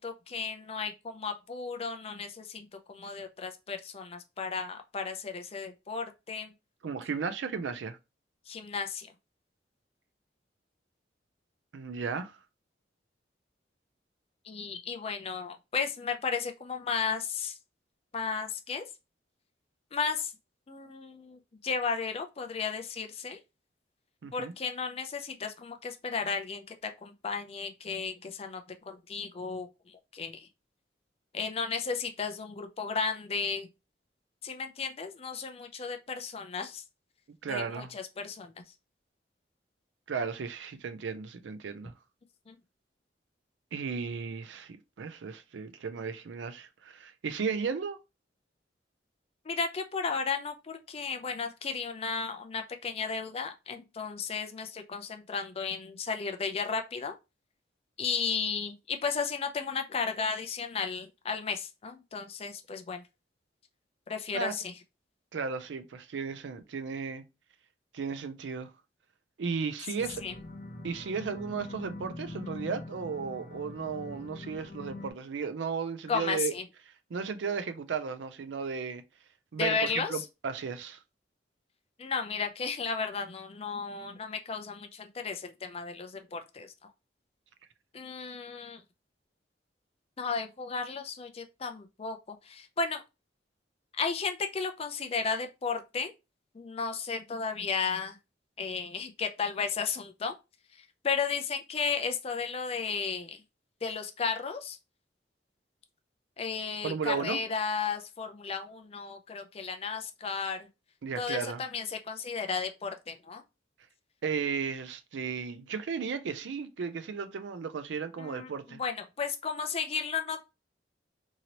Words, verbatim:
siento que no hay como apuro, no necesito como de otras personas para, para hacer ese deporte. ¿Como gimnasio o gimnasia? Gimnasio. Ya. Y, y bueno, pues me parece como más, más, ¿qué es? Más mm, llevadero, podría decirse, Ujú. porque no necesitas como que esperar a alguien que te acompañe, que, que se anote contigo, como que eh, no necesitas de un grupo grande. ¿Sí me entiendes? No soy mucho de personas, de Claro, muchas personas. claro, sí, sí, sí te entiendo, sí te entiendo. Ujú. Y sí, pues, este, el tema de gimnasio. ¿Y sigues yendo? Mira que por ahora no, porque, bueno, adquirí una, una pequeña deuda, entonces me estoy concentrando en salir de ella rápido y, y pues así no tengo una carga adicional al mes, ¿no? Entonces, pues bueno, prefiero Ah, así. claro, sí, pues tiene, sen- tiene, tiene sentido. ¿Y Sí, sigues, sí. y sigues alguno de estos deportes en realidad? ¿O, o no, no sigues los deportes? Diga- No en sentido ¿Cómo de, así? no en sentido de ejecutarlos, ¿no? Sino de ¿De ver, por ejemplo, verlos? así es. No, mira que la verdad no, no, no me causa mucho interés el tema de los deportes, ¿no? Mm, no, de jugarlos, oye, tampoco. Bueno, hay gente que lo considera deporte, no sé todavía eh, qué tal va ese asunto, pero dicen que esto de lo de, de los carros, eh, Fórmula uno, carreras, Fórmula Uno, creo que la NASCAR, ya todo eso claro. también se considera deporte, ¿no? Este, yo creería que sí, que, que sí lo, temo- lo consideran como Mm, deporte. bueno, pues como seguirlo no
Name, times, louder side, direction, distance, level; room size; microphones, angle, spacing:
voice 1, 0.0-6.5 8.5-9.1 14.4-17.6 18.1-18.8 19.9-20.3 20.7-23.4 24.3-30.5 31.3-33.7 34.4-36.8 37.5-38.5 42.5-42.6 49.5-57.2 58.0-63.0 64.1-64.7 69.9-70.3 76.1-76.6 79.6-80.2 82.0-86.9 87.9-88.8 90.2-93.0 93.9-96.1 96.5-98.2 98.6-100.3 100.7-103.4 103.8-104.8 106.4-110.7 111.2-113.4 118.2-120.4, left 5 dB, 35° left, 0.4 m, -34 dB
voice 2, 6.8-8.0 11.7-12.4 24.2-24.5 37.4-37.9 40.1-41.9 43.7-48.0 64.3-64.6 65.3-67.2 67.9-68.7 69.4-70.2 70.8-76.5 77.1-79.0 79.5-81.0 106.8-107.4 111.0-111.6 114.2-118.8, right 5 dB, 85° right, 0.4 m, -35 dB
sound 1, 70.0-75.1, left 2 dB, 50° left, 1.0 m, -43 dB
2.8 x 2.7 x 2.9 m
head